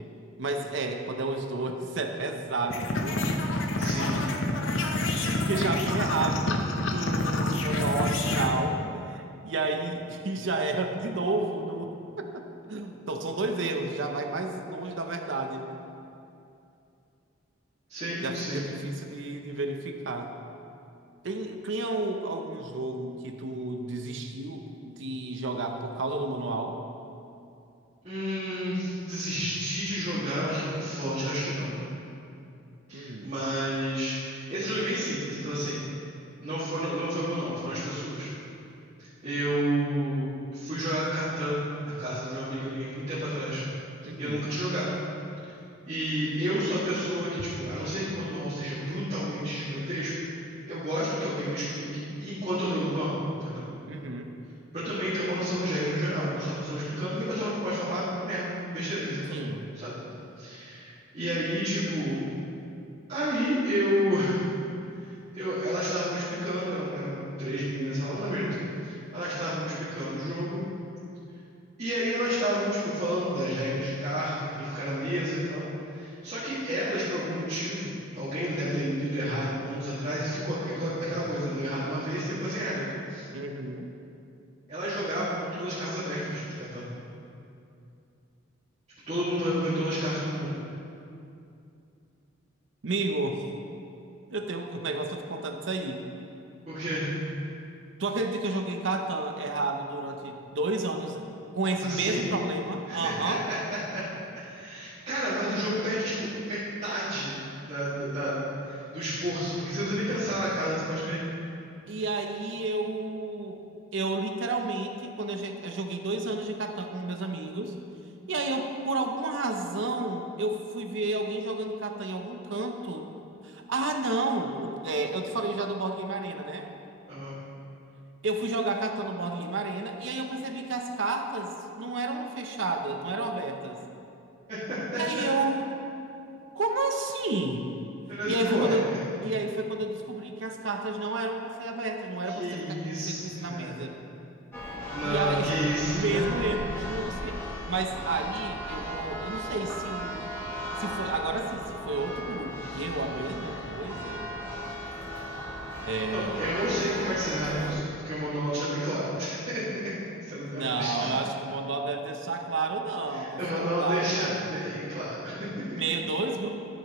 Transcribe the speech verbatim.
Mas é, quando é os dois, isso é pesado. Porque já vem errado. E aí já erra de novo. Então são dois erros, já vai mais longe da verdade. Sim, deve ser difícil de, de verificar. Tem, tem algum jogo que tu desistiu de jogar por causa do manual? Hum, desistir de jogar é muito forte, acho que não. Hum. Mas esse jogo é bem simples, então assim, não foi, não, não foi o manual, foram as pessoas. Eu fui jogar Catan na casa do meu amigo meu muito tempo atrás e eu nunca tinha jogado. E eu sou a pessoa que, tipo, a não ser que o manual seja brutalmente gigantesco, eu gosto que alguém me explique enquanto eu leio o manual, entendeu? Pra também ter uma noção de regra em geral, se a pessoa explicando, e a pessoa não pode falar, né, besteira, sabe? E aí, tipo, aí eu, eu elas estavam me explicando, né, três meninas na sala da mesa. Elas estavam explicando o jogo, e aí elas estavam tipo, falando das regras de carta, de ficar na mesa e tal. Só que elas, por algum motivo, alguém deve ter ido errado anos atrás e ficou aquela coisa, deu errado uma vez e depois sem regra. Elas jogavam com todas as cartas abertas, tá? Tipo, todo mundo vai com todas as cartas do mundo. Amigo, eu tenho um negócio pra te contar disso aí. O quê? Tu acredita que eu joguei Catan errado durante dois anos com esse assim? Mesmo problema? Uhum. Cara, mas o jogo perde tipo metade da, da, do esforço, porque você não precisa nem pensar na cara, você pode ver. E aí eu, eu literalmente, quando eu, eu joguei dois anos de Catan com meus amigos, e aí eu, por alguma razão, eu fui ver alguém jogando Catan em algum canto. Ah, não! É, eu te falei já do Board Game Arena, né? Eu fui jogar Catan no Board Game Arena e aí eu percebi que as cartas não eram fechadas, não eram abertas. Aí eu... Como assim? E aí, eu, e aí foi quando eu descobri que as cartas não eram para ser abertas, não eram para você ficar com isso na mesa. Não, e aí, que isso? Mesmo, mesmo, não sei. Mas aí, eu, eu não sei se... se foi, agora sim, se foi outro grupo, eu a mesma coisa. É... Eu não sei como é que você vai. Porque o manual já é claro. Não, eu acho que o manual deve deixar claro, não. O manual deixa bem claro. Meio dois,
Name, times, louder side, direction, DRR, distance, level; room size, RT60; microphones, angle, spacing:
voice 1, 0.4-3.3 3.9-4.1 5.2-6.6 6.9-15.7 18.2-20.3 21.2-26.8 32.9-33.3 44.0-44.5 47.4-47.5 53.9-54.3 59.3-59.7 83.3-83.9 92.8-93.4 94.3-96.0 98.0-101.2 101.5-103.5 111.9-113.6 113.9-117.7 118.3-123.1 123.4-126.7 128.2-133.8 134.9-135.7 136.5-137.7 138.3-138.9 139.2-143.9 145.0-145.5 146.0-150.3 150.8-154.3 155.8-156.5 160.5-164.5 165.7-166.5, right 2 dB, 70° right, 4 dB, 0.7 m, -31 dB
sound 1, 2.7-8.5, left 2 dB, 70° left, 0.7 m, -28 dB
voice 2, 3.8-4.2 17.9-18.7 28.0-31.7 32.9-35.8 36.4-38.3 39.0-40.3 40.5-41.6 41.9-43.6 44.2-45.0 45.4-45.5 45.9-50.1 50.5-53.7 54.7-58.5 58.7-59.4 59.7-59.9 60.4-62.3 63.1-64.4 65.0-68.6 68.8-70.7 71.8-75.7 75.9-83.3 84.7-86.9 89.1-90.5 96.7-97.2 101.8-102.3 102.9-104.0 104.4-107.4 107.7-111.2 127.1-127.4 134.5-135.2 138.1-138.8 142.3-143.7 144.9-146.2 156.1-159.9 160.2-161.1 163.1-165.8, equal, 35° right, -13 dB, 2.1 m, -30 dB
Church bell, 144.5-157.7, equal, 10° left, 1.0 m, -37 dB
13.0 x 7.1 x 3.1 m, 2.6 s
head